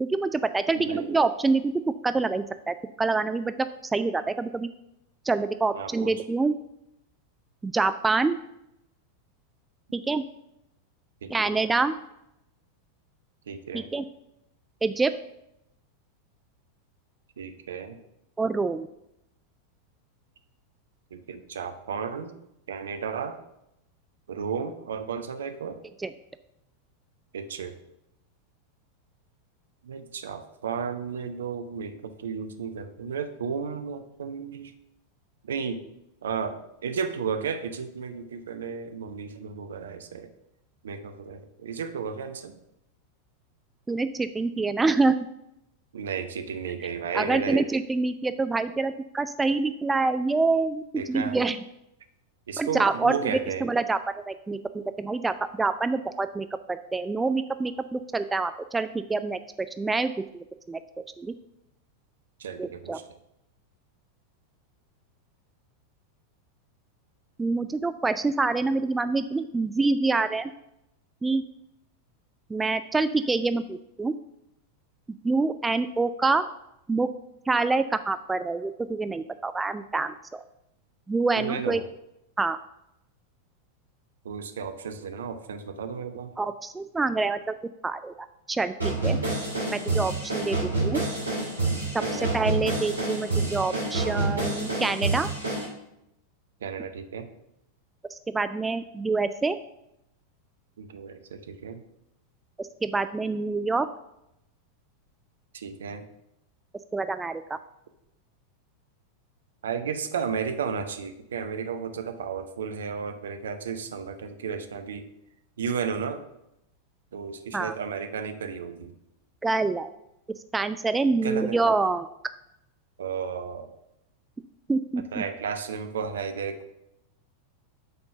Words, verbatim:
क्योंकि मुझे पता है, चल ठीक है, मैं तुझे ऑप्शन देती हूँ, तो तुक्का तो लगा ही सकता है, तुक्का लगाना भी मतलब सही हो जाता है कभी कभी। चल मैं देखो ऑप्शन देती हूँ, जापान, ठीक है, कनाडा, ठीक है, इजिप्ट, ठीक है, और रोम। ठीक है, जापान, कनाडा, रोम, और कौन सा था एक और? इजिप्ट। इजिप्ट। मैं जापान में तो मेकअप तो यूज नहीं करते, मैं रोम ऑप्शन नहीं, इजिप्ट होगा क्या? इजिप्ट में क्योंकि पहले मम्मी से लोग वगैरह ऐसे मेकअप वगैरह, इजिप्ट होगा क्या आंसर? तूने चीटिंग की है ना? नहीं चीटिंग नहीं की भाई। अगर तूने चीटिंग नहीं किया तो भाई तेरा तुक्का सही निकला है, ये चीटिंग किया है। पर जापान, और तुझे किसने बोला जापान में मेकअप नहीं करते? भाई जापान में बहुत मेकअप करते हैं, नो मेकअप मेकअप लुक चलता है वहाँ पे। चल ठीक है, अब नेक्स्ट क्वेश्चन मैं पूछूंगी कुछ, नेक्स्ट क्वेश्चन भी। मुझे तो क्वेश्चंस आ रहे हैं ना मेरे दिमाग में, इतने इजी इजी आ रहे हैं कि मैं, चल ठीक है ये मैं पूछती हूँ, यूएनओ का मुख्यालय कहाँ पर है? ये तो तुझे नहीं पता होगा, I am damn sure. UNO तो एक, हाँ तो इसके ऑप्शंस देना, ऑप्शंस बता दो मेरे को। ऑप्शंस मांग रहा है मतलब तू हारेगा। चल ठीक है, मैं तुझे ऑप्शन दे देती हूँ। सबसे पहले देती हूँ मैं तुझे ऑप्शन कनाडा, कनाडा ठीक है, उसके बाद में यूएसए, यूएसए ठीक है, उसके बाद में न्यूयॉर्क, ठीक है, उसके बाद अमेरिका। आई गेस का अमेरिका होना चाहिए क्योंकि अमेरिका बहुत ज़्यादा पावरफुल है और मेरे ख्याल से इस संगठन की रचना भी यूएनओ ना, तो इसकी हाँ। शायद अमेरिका नहीं करी होगी। गलत, इसका आंसर है न्यूयॉर्क। मतलब क्लास में को है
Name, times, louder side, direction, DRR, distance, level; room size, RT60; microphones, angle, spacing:
voice 1, 0.0-4.7 5.3-6.5 7.6-8.4 9.9-10.2 11.3-11.9 13.7-14.1 14.8-15.1 18.4-18.9 26.0-26.1 43.9-45.1 47.1-51.6 52.6-53.3 53.6-59.4 59.8-60.8 61.2-61.3 62.6-63.0 67.4-70.5 71.2-71.4 72.5-74.1 75.2-76.4 76.9-77.1 77.5-80.4 81.1-81.8 82.4-82.6 86.4-87.6 87.8-88.1 88.5-89.2 89.7-91.0 91.9-95.3 98.1-99.6 102.6-103.9 106.9-107.6 117.5-117.7 119.4-119.9 120.5-122.1 124.7-125.0, right 3 dB, 10° right, 11 dB, 0.3 m, -26 dB
voice 2, 0.7-1.2 5.7-6.1 11.2-11.6 13.5-13.9 17.4-18.0 21.1-22.3 22.7-23.4 24.3-25.8 27.3-27.8 29.8-34.7 35.4-35.8 36.2-40.3 40.8-42.6 45.9-47.7 50.9-51.4 52.5-53.6 62.4-63.0 81.3-81.8 84.2-86.3 92.0-92.3 96.6-97.3 100.8-101.8 105.5-106.0 109.6-115.1 115.6-116.2 117.1-118.9 121.2-121.6 123.0-123.7 125.1-126.6, right 6 dB, 65° right, 9 dB, 0.7 m, -33 dB
power cartridge, 88.8-95.6, right 2 dB, 80° right, 2.6 m, -28 dB
6.6 x 4.3 x 6.6 m, 0.84 s
figure-of-eight pair, 90°, 0 cm